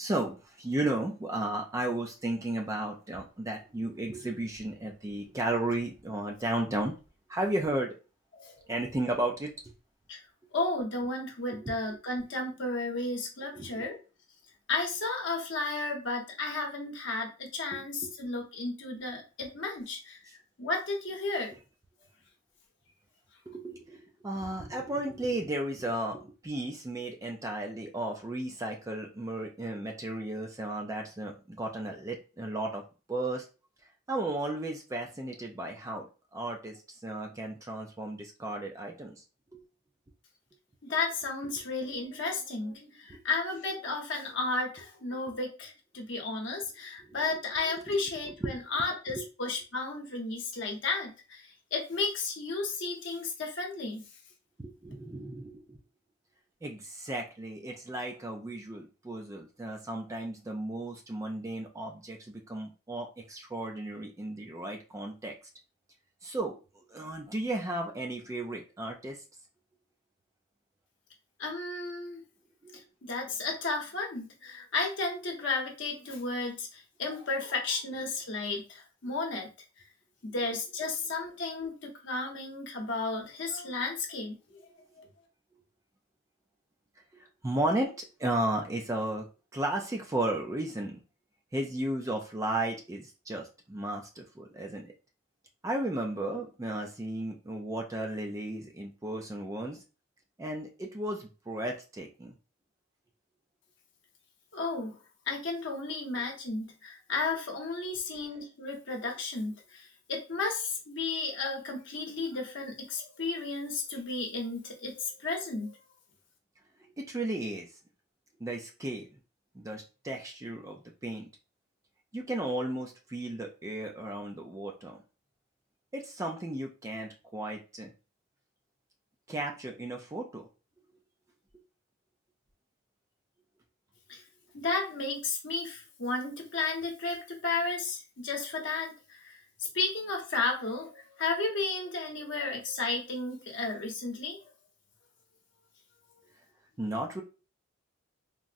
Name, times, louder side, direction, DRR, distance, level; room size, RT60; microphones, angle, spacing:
voice 1, 0.0-6.9 7.3-7.9 8.7-9.5 11.6-11.7 13.5-13.9 17.7-18.1 21.5-21.6 23.5-32.8 33.1-33.5 34.1-39.2 39.5-39.6 43.1-43.2 47.1-47.6 47.9-48.0 48.3-49.3 54.6-55.8 56.6-65.3 66.2-66.6 66.9-69.2 72.6-72.8 80.3-80.6 87.1-89.3 89.5-91.0 91.5-94.9 95.6-99.8 100.4-102.4 116.8-117.7 118.4-119.1 119.5-121.3 122.1-125.0 125.9-127.9 129.3-130.5 146.8-147.2, right 1 dB, 15° right, 2 dB, 0.3 m, -34 dB
voice 2, 8.3-8.7 10.1-10.2 10.5-14.0 14.7-20.2 20.6-21.5 40.8-54.0 71.4-72.2 72.7-79.5 79.8-79.9 80.2-84.4 85.0-85.1 104.5-104.9 105.3-115.8 134.1-134.2 134.5-144.5, left 3 dB, 60° left, 1 dB, 0.8 m, -33 dB
3.6 x 2.1 x 2.5 m, 0.33 s
head